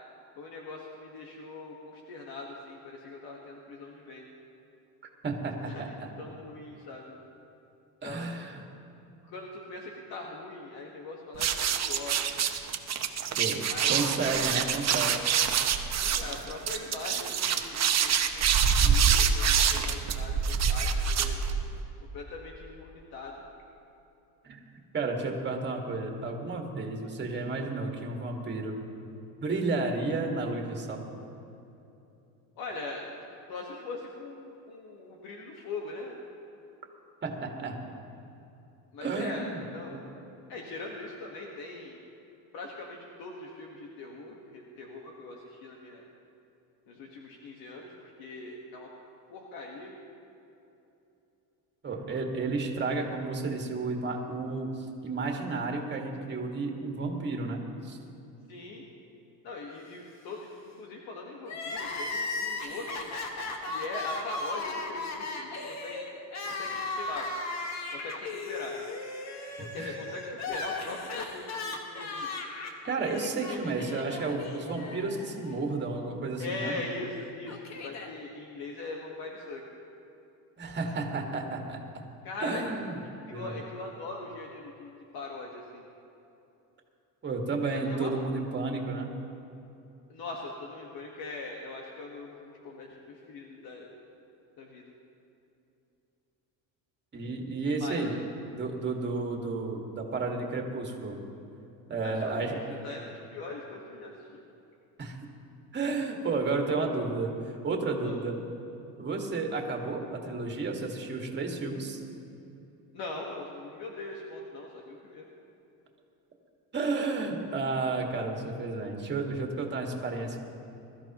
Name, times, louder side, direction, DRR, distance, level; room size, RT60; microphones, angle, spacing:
voice 1, 0.4-4.2 5.6-5.8 6.2-7.1 8.0-8.3 9.2-11.5 11.8-12.2 13.7-14.0 14.3-14.6 16.0-21.4 22.0-23.4 32.6-33.2 33.5-36.2 38.9-39.5 39.7-40.0 40.5-42.0 42.5-46.0 46.9-48.9 49.3-49.9 58.5-58.9 59.4-60.5 60.8-63.1 63.7-66.1 66.4-67.3 67.9-68.8 69.6-72.3 73.5-73.6 76.4-79.6 82.2-82.6 83.0-85.8 87.7-88.1 90.1-93.9 94.6-94.8 97.7-98.1 102.0-104.4 108.0-108.2 112.9-115.2, left 3 dB, 65° left, -1 dB, 1.6 m, -41 dB
voice 2, 5.2-6.1 8.0-8.6 13.4-13.6 13.9-15.2 24.4-24.6 24.9-28.8 29.4-31.1 37.2-37.8 39.0-39.6 39.9-40.0 51.8-54.7 55.0-58.0 69.7-70.0 72.9-76.8 80.6-81.8 82.4-83.0 83.3-83.6 87.2-89.2 97.1-98.1 98.5-101.2 101.9-102.6 105.0-105.2 105.7-107.3 107.6-108.4 109.0-112.0 116.7-120.4, right 3 dB, 25° right, 1 dB, 1.9 m, -32 dB
sound 1, 11.4-21.8, right 7 dB, 45° right, 0.9 m, -26 dB
Crying sobbing, 61.4-75.6 75.9-76.0 77.0-78.1, left 3 dB, 45° left, 1.6 m, -36 dB
21.5 x 13.0 x 3.0 m, 2.8 s
cardioid pair, 120°, 38 cm